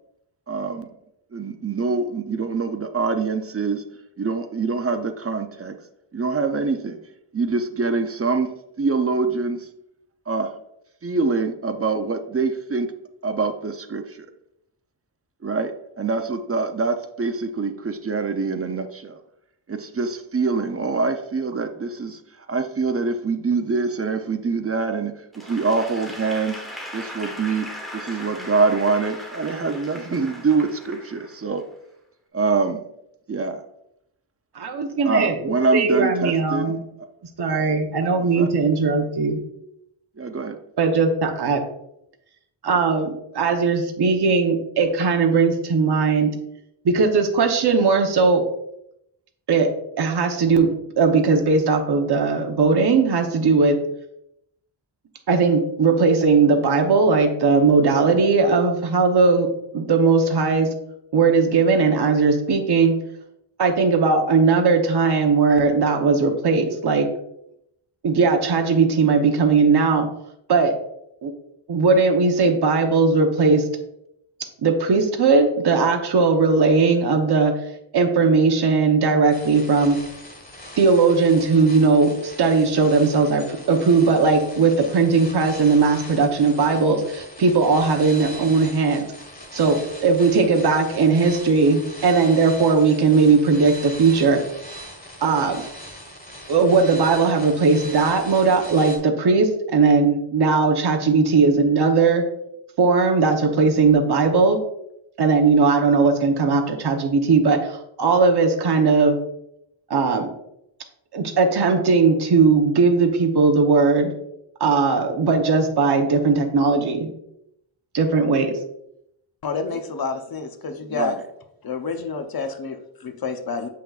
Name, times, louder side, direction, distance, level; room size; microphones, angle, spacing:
voice 1, 0.5-0.9 1.3-3.8 4.2-5.7 6.1-7.0 7.3-8.5 8.8-9.7 10.3-10.5 11.0-12.9 13.2-14.2 15.4-19.2 19.7-22.2 22.5-26.6 26.9-27.7 27.9-31.7 32.3-32.8 33.3-33.6 35.0-36.7 38.2-38.5 40.2-40.6 119.7-119.8 120.9-121.2, right 4 dB, 30° right, 0.5 m, -24 dB
Applause / Crowd, 25.3-31.7, equal, ahead, 1.2 m, -38 dB
voice 2, 34.5-36.8 37.4-39.4 40.8-41.6 42.6-46.3 46.8-48.4 49.5-49.7 50.0-50.7 51.0-53.8 55.3-59.5 59.7-60.7 61.1-62.9 63.6-67.1 68.0-70.1 70.5-70.7 71.2-71.3 71.7-73.7 74.6-77.5 77.9-80.0 80.8-89.0 89.5-94.4 95.2-95.6 96.5-102.2 102.8-104.6 105.2-109.2 109.9-110.3 111.1-114.1 114.6-117.1 117.9-118.5, right 4 dB, 55° right, 0.9 m, -18 dB
sound 1, 79.3-99.0, equal, 20° left, 1.4 m, -40 dB
voice 3, 119.4-121.1 121.6-123.7, left 4 dB, 45° left, 0.8 m, -29 dB
7.3 x 5.8 x 2.4 m
wide cardioid pair, 110°, 48 cm